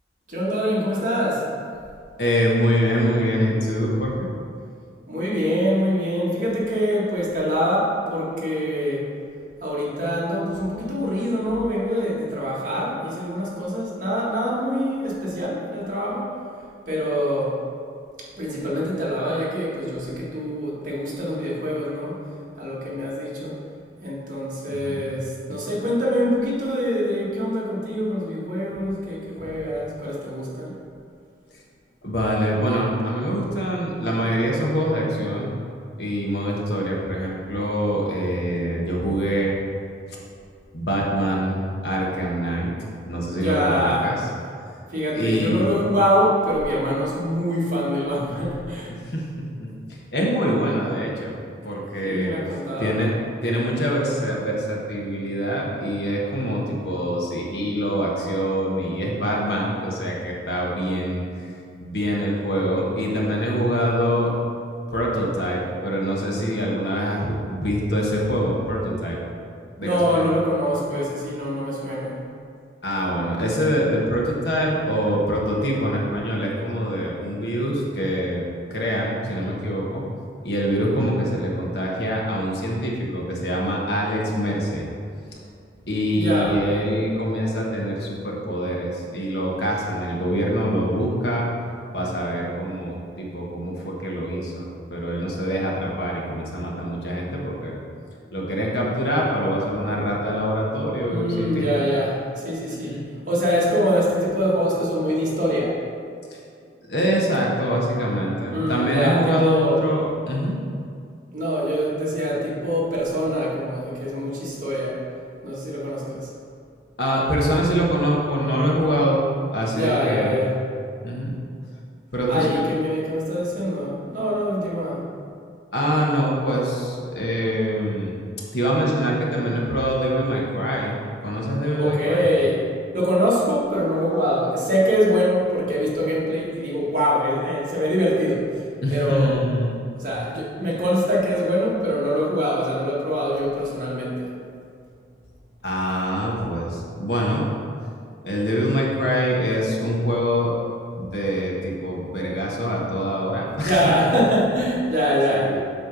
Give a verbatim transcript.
¿Qué onda, Oren? ¿Cómo estás? Eh, muy bien, muy bien. ¿Y tú, Jorge? Muy bien, muy bien. Fíjate que pues te hablaba porque ahorita ando pues un poquito aburrido, ¿no? Vengo de, de trabajar, hice algunas cosas, nada, nada muy especial en el trabajo, pero principalmente te hablaba ya que pues yo sé que tú te gustan los videojuegos, ¿no? A lo que me has dicho. Entonces, no sé, cuéntame un poquito de, de qué onda contigo con los videojuegos, qué, qué juegas, cuáles te gustan. Vale, bueno, a mí me gustan, la mayoría son juegos de acción y modo historia. Por ejemplo, eh, yo jugué Batman Arkham Knight, no sé si lo Ya, conozcas. fíjate, yo no lo he Y jugado, pero mi hermano es muy fan del Batman. es muy buena, de hecho, Sí, me porque ha tiene, contado. tiene mucha versa- versatilidad y es como tipo sigilo, acción y es Batman, o sea que está bien, bien el juego. Y también he jugado Prototype, pero no sé si alguna vez has ju- visto ese juego, Prototype, de No, no casualidad. lo conozco, ese sí, no, no me suena. Ah, bueno, ese de, de Prototype o prototipo en español es como de un virus que crean, si no me equivoco, y el virus como que se le contagia a un científico que se llama Alex Mercer y Ya, él comienza a tener superpoderes y lo cazan, el gobierno lo busca para saber cómo, tipo, cómo fue que lo hizo, pero él no se deja atrapar y comienza a matar mucha gente porque lo quieren capturar, pero va a ser una rata de laboratorio mm, ya, científica. ya, sí, sí, sí. O sea, es como de este tipo de juegos que son muy de historia. Exacto, básicamente. Mm, También he ya, jugado tipo, otro. Ujú. no, yo decía tipo persona, como de que es mucha historia. No sé si lo conozcas. Ah, Persona sí lo conozco, no lo he jugado, así Ya, ya, que. ya. Ujú. Pero tú sí. Ay, ¿qué me, qué me estás diciendo? No, no, no digo nada. Ah, no, pues. em, te iba a mencionar que también he probado Devil May Cry. ¿Conoces Devil May Ok, Cry? lo conozco, pero no lo he jugado. Sé que es bueno porque he visto gameplay y digo, wow, es- eh, se ve divertido. Pero, o sea, yo- me consta que es bueno, pero no lo he jugado, o sea, no lo he probado yo personalmente. Ah, pues. Bueno, el Devil May Cry es un juego de tipo vergazos a toda hora. Ya, ya, ya. Sí.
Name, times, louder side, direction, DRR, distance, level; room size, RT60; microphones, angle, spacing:
voice 1, 0.3-1.5 5.1-9.1 9.6-16.3 16.9-17.5 18.4-22.2 22.6-23.5 24.0-30.7 43.3-44.1 44.9-48.9 52.0-52.9 69.8-72.2 86.1-86.6 101.1-103.0 103.3-105.7 108.5-109.8 111.3-115.0 115.4-116.3 119.7-120.5 122.3-125.0 131.8-132.6 132.9-138.4 138.9-139.5 140.0-144.3 153.6-155.5, equal, 50° right, -6 dB, 1.8 m, -24 dB
voice 2, 2.2-4.3 24.7-25.1 32.0-35.5 36.0-39.5 40.1-40.2 40.7-42.7 43.0-44.2 45.1-45.6 48.9-49.3 49.6-49.7 50.1-51.3 51.6-52.3 52.8-53.1 53.4-61.5 61.8-64.3 64.9-69.2 69.8-70.2 72.8-80.1 80.4-84.9 85.3-85.4 85.9-91.5 91.9-97.8 98.3-101.8 102.7-103.1 106.3-106.4 106.8-110.6 117.0-119.2 119.5-120.5 121.0-121.3 122.1-122.6 125.7-128.1 128.5-132.2 138.8-139.7 145.6-147.5 148.2-150.6 150.9-153.9 155.3-155.6, equal, 70° left, -3 dB, 1.4 m, -24 dB
7.9 x 3.3 x 6.0 m, 2.3 s
head